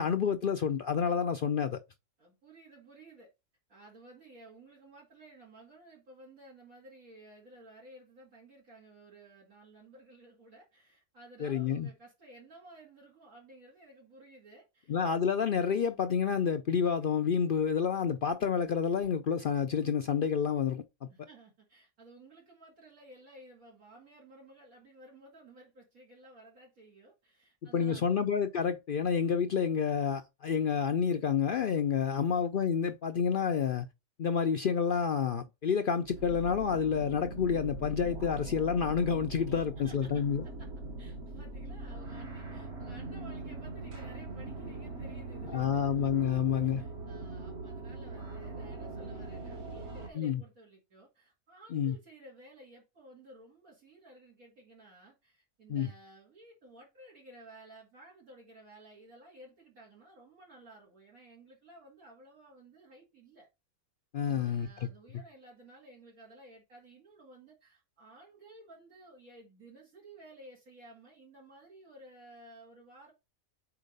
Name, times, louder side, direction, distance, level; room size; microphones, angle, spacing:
voice 1, 0.0-1.8 11.4-11.9 14.9-20.8 21.2-21.3 27.7-33.9 34.2-40.4 45.5-46.8 50.2-50.4 51.7-51.9 55.7-55.9 64.1-64.9, left 7 dB, 65° left, 0.5 m, -29 dB
voice 2, 2.2-3.3 3.7-15.0 21.1-28.2 32.0-32.4 39.5-40.3 40.6-40.7 41.0-63.5 64.3-73.1, right 2 dB, 85° right, 2.7 m, -55 dB
sound 1, 36.0-50.1, right 2 dB, 55° right, 1.5 m, -41 dB
4.8 x 4.5 x 5.2 m
omnidirectional pair, 1.4 m